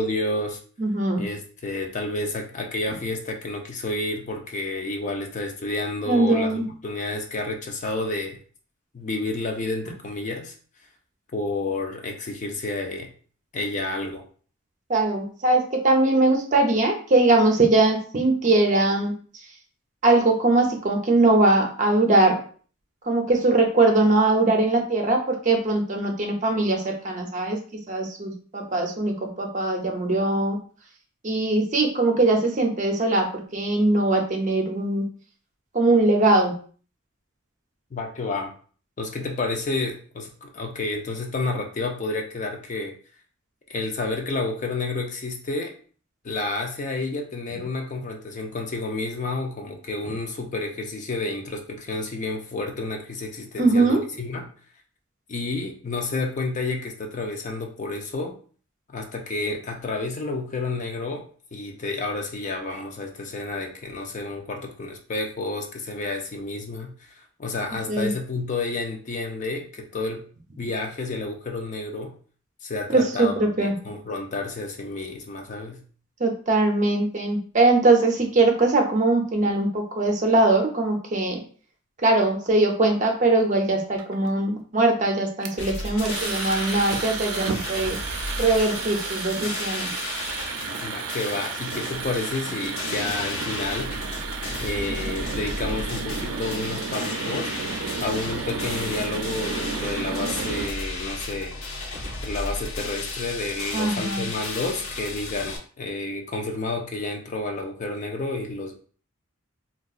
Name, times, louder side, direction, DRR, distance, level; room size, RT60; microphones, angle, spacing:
voice 1, 0.0-0.6 1.2-8.4 8.9-10.5 11.3-13.1 13.5-14.2 37.9-38.5 39.0-42.9 43.7-45.7 46.2-54.5 55.3-58.4 58.9-61.3 61.5-70.3 70.6-72.2 72.6-75.8 90.8-93.9 94.6-97.5 98.0-101.5 102.2-108.7, left 2 dB, 35° left, 3 dB, 0.4 m, -30 dB
voice 2, 0.8-1.2 6.1-6.6 14.9-19.1 20.0-22.4 23.1-27.6 27.9-30.6 31.2-33.3 33.5-35.0 35.7-36.5 53.6-54.0 67.9-68.1 72.9-73.7 76.2-81.4 82.0-88.0 88.4-89.9 103.7-104.2, right 2 dB, 35° right, 2 dB, 0.6 m, -21 dB
sound 1, 84.0-84.3 85.4-85.6 86.0-100.7, right 5 dB, 80° right, 0.4 m, -32 dB
sound 2, 85.6-105.6, left 2 dB, 75° left, 0.7 m, -34 dB
3.8 x 2.3 x 2.4 m, 0.43 s
head